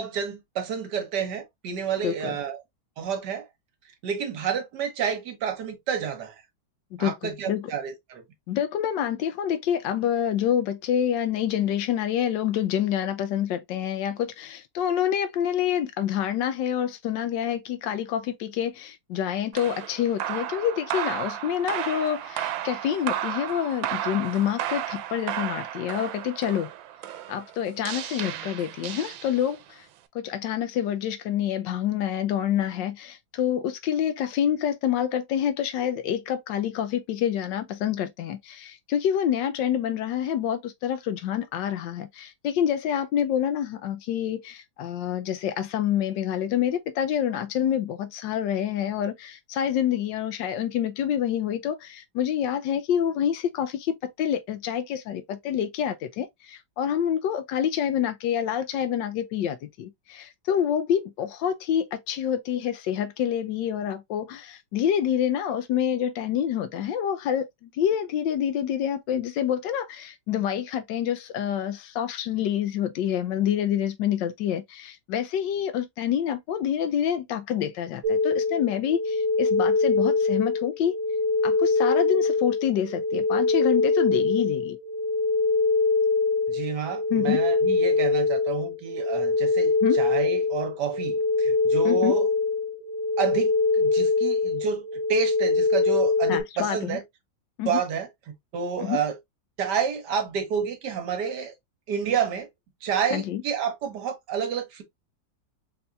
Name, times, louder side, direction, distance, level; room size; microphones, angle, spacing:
voice 1, 0.0-2.6 3.0-3.5 4.0-6.4 7.0-8.2 86.5-92.3 93.2-94.8 95.1-97.0 97.7-99.1 99.6-101.5 101.9-102.5 102.8-104.8, right 7 dB, 65° right, 1.4 m, -29 dB
voice 2, 6.9-7.7 8.5-26.7 27.3-29.8 30.1-80.9 81.4-84.8 87.1-87.4 89.8-90.0 91.8-92.2 96.3-97.0 97.6-97.7 98.8-99.0 103.1-103.4, left 9 dB, 75° left, 1.2 m, -27 dB
sound 1, 19.5-29.7, right 12 dB, 90° right, 1.3 m, -33 dB
sound 2, 78.0-96.4, left 3 dB, 50° right, 1.3 m, -23 dB
4.3 x 3.4 x 2.5 m
omnidirectional pair, 2.0 m